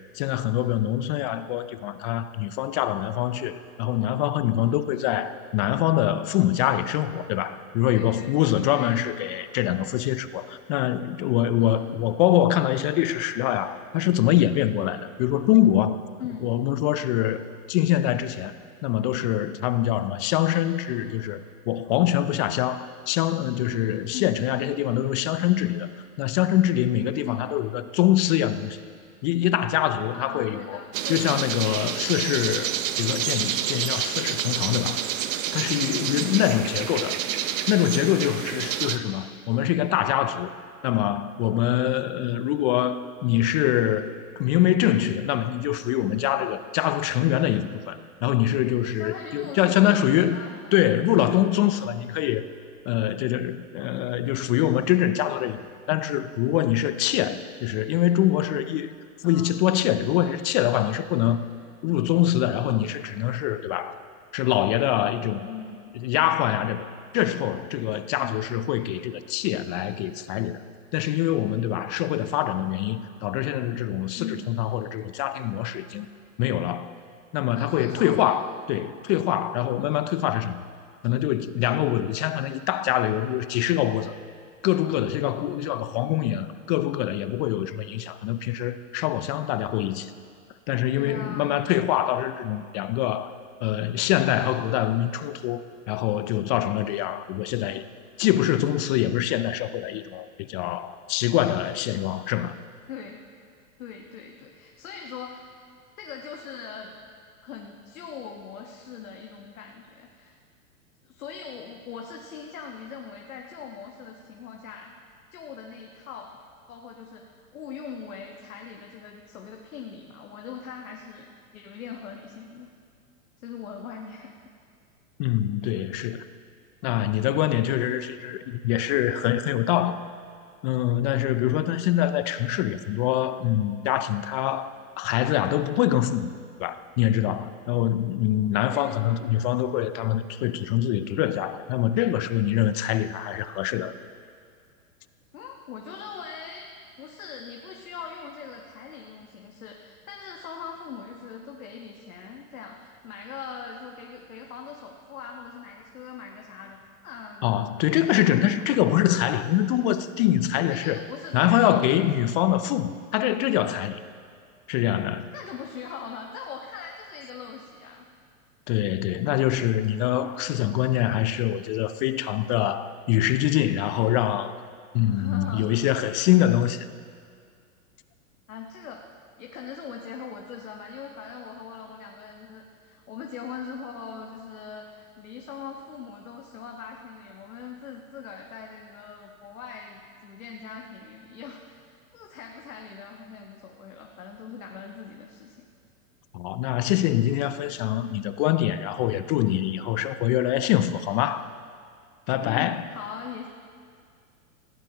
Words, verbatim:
现在很多比如农村呀，包括地方，她女方嫁到男方去，然后男方和女方都会在男方的父母家里生活，对吧？比如说有个屋子专门是给这两个夫妻住。那我我我包括我看到一些历史史料呀，它是怎么演变过来的？比如说中国，我们说是近现代之前，那么都是他们叫什么乡绅制，就是我皇权不下乡，乡就是县城呀这些地方都是乡绅治理的。那乡绅治理每个地方它都有一个宗祠一样的东西。一一大家族，它会有，就像那个四世，比如说建建叫四世同堂，对吧？它是于那种结构的，那种结构就是就是什么？我们是一个大家族，那么我们呃，如果你是明媒正娶的，那么你就属于我们家这个家族成员的一部分。然后你是就是就相当于属于对入了宗宗祠了，你可以呃这这呃就属于我们真正家族的一部分。但是如果你是妾，就是因为中国是一夫一妻多妾制，如果你是妾的话，你是不能入宗祠的，然后你是只能是对吧？是老爷的一种丫鬟呀，这这时候这个家族是会给这个妾来给彩礼的。但是因为我们对吧社会的发展的原因，导致现在的这种四世同堂或者这种家庭模式已经没有了，那么它会退化，对退化，然后慢慢退化是什么？可能就两个屋子，以前可能一大家里有几十个屋子。各住各的，像个像个皇宫一样，各住各的，也不会有什么影响。可能平时烧口香，大家会一起，但是因为慢慢退化，导致这种两个呃现代和古代文明冲突，然后就造成了这样一个现在既不是宗祠，也不是现代社会的一种比较奇怪的现状，是吗？对，对对对，所以说这个就是很旧模式的一种感觉。所以我，我是倾向于认为，在旧模式的情况下，旧的那一套，包括就是误用为彩礼的这个所谓的聘礼嘛，我认为它还是有一定合理性的，这是我的观点。嗯，对，是的。那你的观点确实是也是很很有道理。嗯，但是比如说，他现在在城市里很多嗯家庭，他孩子呀都不会跟父母，对吧？你也知道。然后，嗯，男方可能女方都会，他们会组成自己独立的家庭。那么这个时候，你认为彩礼它还是合适的？嗯，我就认为不是，你不需要用这个彩礼这种形式，但是双方父母就是都给一笔钱，这样买个就给个给个房子首付啊，或者是买个车，买个啥的。嗯。哦，对，这个是真，但是这个不是彩礼，因为中国定义彩礼是男方要给女方的父母，他这这叫彩礼，是这样的。那就不需要了，在我看来这是一个陋习啊。对对，那就是你的思想观念还是我觉得非常的与时俱进，然后让嗯有一些很新的东西。啊，这个也可能是我结合我自身吧，因为反正我和我老公两个人就是，我们结婚之后就是离双方父母都十万八千里，我们自自个儿在这个国外组建家庭，也这彩不彩礼的好像也无所谓了，反正都是两个人自己的事情。好，那谢谢你今天分享你的观点，然后也祝你以后生活越来越幸福，好吗？拜拜。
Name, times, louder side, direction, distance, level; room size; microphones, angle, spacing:
voice 1, 0.1-16.0 16.4-17.4 17.7-18.5 18.8-25.9 26.2-28.8 29.2-30.8 31.1-35.0 35.5-37.2 37.7-40.5 40.8-50.4 50.7-52.5 52.9-55.6 55.9-58.9 59.2-61.5 61.8-64.0 64.3-65.5 65.9-66.9 67.1-70.6 70.9-76.1 76.4-76.9 77.3-80.7 81.0-84.1 84.6-90.1 90.7-93.3 93.6-97.8 98.2-102.5 125.2-126.2 126.8-130.0 130.6-136.3 136.6-143.9 157.4-161.0 161.3-164.0 164.7-165.3 168.7-174.6 174.9-176.9 196.3-201.5 202.3-202.8, left 13 dB, 30° left, 0.5 m, -24 dB
voice 2, 7.9-9.1 11.6-11.9 16.2-16.5 24.1-24.4 27.2-27.5 30.1-31.8 36.1-36.7 48.6-50.9 59.2-59.6 61.4-61.5 65.4-66.0 68.2-68.7 74.1-74.6 77.5-78.2 79.9-80.1 90.9-91.6 102.9-103.2 103.8-105.5 106.0-106.9 107.4-110.4 111.0-114.9 115.3-116.3 116.7-121.3 121.5-122.7 123.4-124.3 138.7-139.1 145.3-146.7 147.0-157.4 158.1-158.6 160.7-161.9 165.3-168.0 175.1-175.8 178.5-179.1 179.4-195.7 202.3-203.5, left 7 dB, 70° left, 1.4 m, -40 dB
sound 1, 30.9-39.0, right 10 dB, 65° right, 0.9 m, -28 dB
20.5 x 16.0 x 2.9 m
hypercardioid pair, 120°, 43 cm